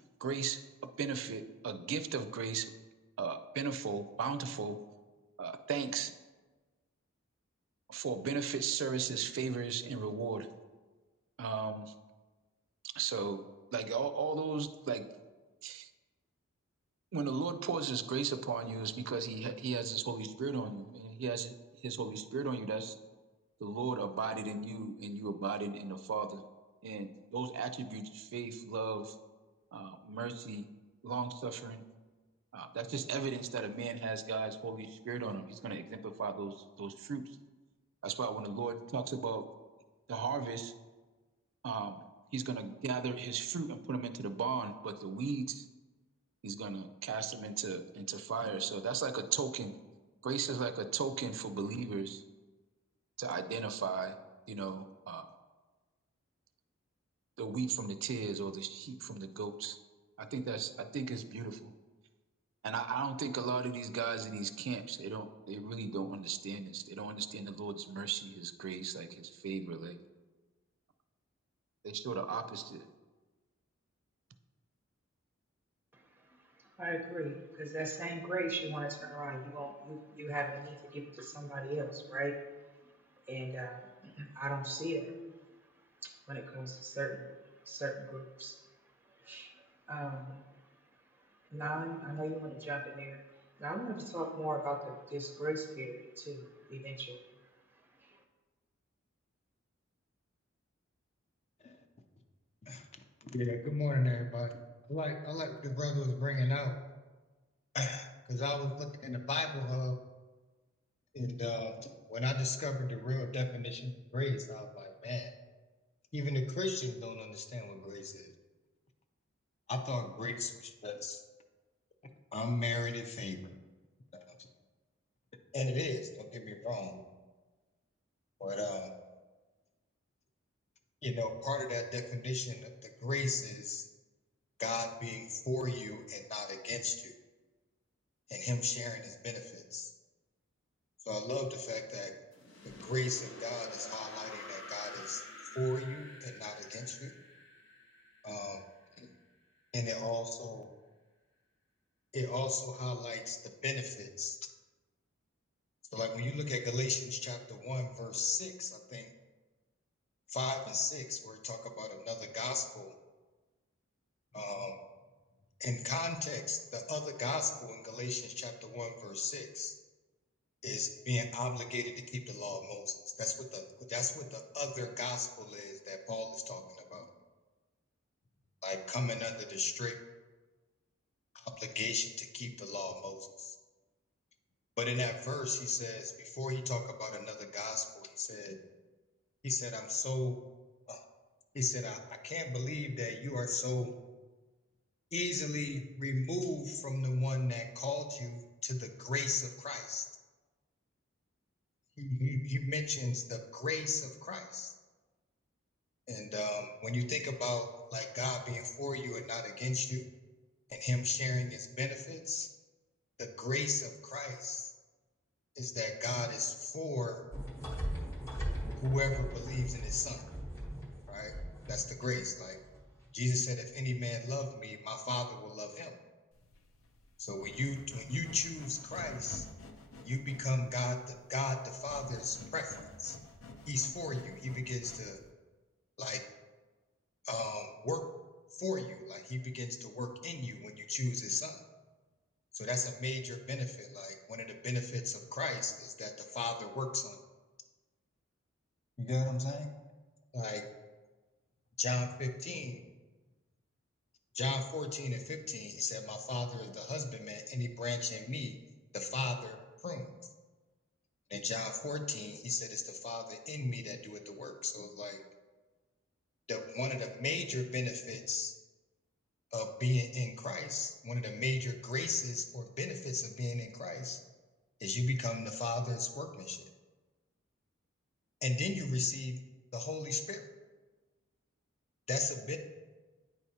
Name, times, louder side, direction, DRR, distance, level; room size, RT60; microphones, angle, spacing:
voice 1, 0.2-0.6 1.0-2.7 3.2-4.8 5.4-6.1 7.9-10.5 11.4-11.9 13.0-13.4 13.7-15.0 15.6-15.9 17.1-21.5 21.8-23.0 23.6-26.4 26.8-29.2 29.7-30.7 31.0-31.8 32.5-37.2 38.0-39.4 40.1-40.7 41.6-42.0 42.3-45.7 46.4-49.7 50.2-52.2 53.2-54.1 54.5-55.3 57.4-59.8 60.2-61.7 62.6-70.0 71.8-72.9, right 5 dB, 70° right, 11 dB, 0.4 m, -36 dB
voice 2, 76.8-82.3 83.3-85.1 86.0-87.3 87.7-88.6 89.2-90.4 91.5-93.2 93.6-97.2 98.0-98.2, right 1 dB, 10° right, 3 dB, 0.7 m, -39 dB
voice 3, 102.6-104.6 104.9-106.7 107.7-110.0 111.1-115.3 116.1-118.3 119.7-121.2 122.3-123.5 124.1-124.4 125.5-127.0 128.4-128.9 131.0-133.8 134.6-137.1 138.3-139.9 141.0-142.1 142.6-145.2 145.5-147.1 148.2-148.6 149.0-149.1 149.7-150.7 152.1-154.4 155.9-159.1 160.3-162.9 164.3-164.8 165.6-169.8 170.6-173.6 173.9-177.1 178.6-179.9 181.3-183.6 184.8-188.6 189.4-190.4 190.9-191.0 191.5-193.9 195.1-200.1 202.0-204.7 206.1-210.0 210.7-212.5 213.2-214.7 215.6-217.2 218.8-220.2 221.1-221.3 221.7-222.6 223.1-226.0 227.2-229.5 230.1-233.2 233.7-235.2 236.0-236.2 237.2-238.0 238.5-241.6 242.5-247.2 249.0-249.7 250.3-250.6 251.8-252.8 254.3-258.5 258.9-259.6 259.8-260.1 261.3-265.2 266.5-268.5 269.5-274.2 274.8-276.7 278.4-279.4 279.7-280.5 282.1-282.6, left 3 dB, 35° left, 7 dB, 0.5 m, -36 dB
sound 1, 142.3-149.2, left 2 dB, 65° left, 0.9 m, -50 dB
sound 2, 217.3-223.3, equal, 15° left, 0.9 m, -40 dB
sound 3, 226.3-235.3, left 2 dB, 85° left, 0.6 m, -51 dB
9.2 x 4.7 x 2.7 m, 1.3 s
head